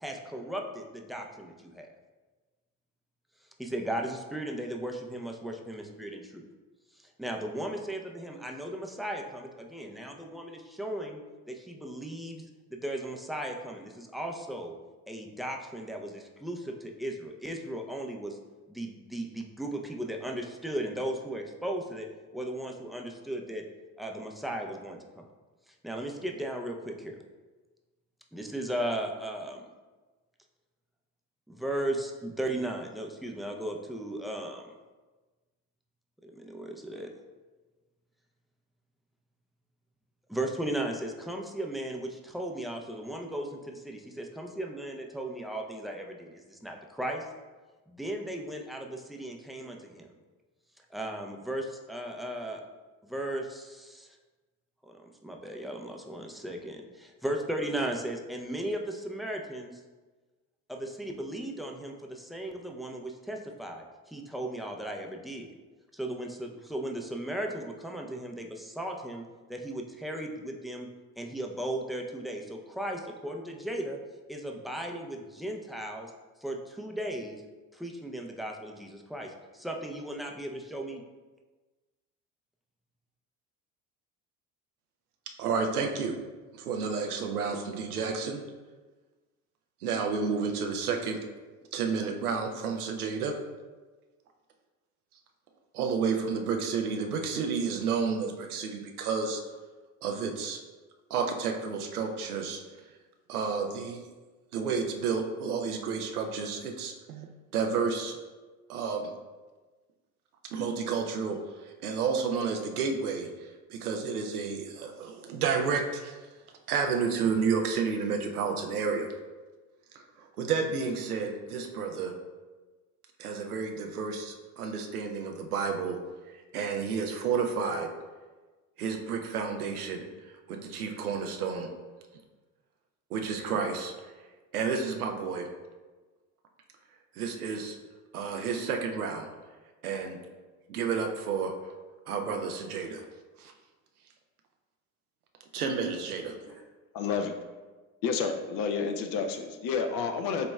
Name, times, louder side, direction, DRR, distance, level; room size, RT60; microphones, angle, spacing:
voice 1, 0.0-1.9 3.6-6.4 7.0-11.2 11.5-12.5 12.7-14.7 15.1-18.4 18.7-22.1 22.3-23.6 24.0-25.2 25.8-27.2 28.3-29.6 31.5-34.7 36.2-37.1 40.3-47.3 47.9-50.1 50.9-52.6 53.0-54.2 54.8-59.8 60.7-65.5 65.9-69.2 69.5-70.9 71.2-74.0 74.3-76.1 76.4-77.4 77.7-81.0, right 1 dB, ahead, 1 dB, 0.5 m, -36 dB
voice 2, 85.4-86.2 86.5-88.4 89.8-91.2 91.7-93.3 95.7-99.4 100.0-100.6 101.1-102.6 103.3-104.1 104.5-107.3 107.5-108.2 108.7-109.0 110.4-116.2 116.7-119.1 119.9-122.1 123.2-126.0 126.3-127.9 128.8-131.7 133.1-134.1 134.5-135.5 137.2-137.7 138.1-139.3 139.8-140.2 140.7-141.5 142.1-143.0 143.4-143.5 145.5-146.3, right 5 dB, 90° right, 3 dB, 0.6 m, -31 dB
voice 3, 146.9-147.4 148.0-150.5, left 5 dB, 50° left, 6 dB, 0.7 m, -30 dB
7.9 x 3.0 x 2.3 m, 1.3 s
hypercardioid pair, 60°, 43 cm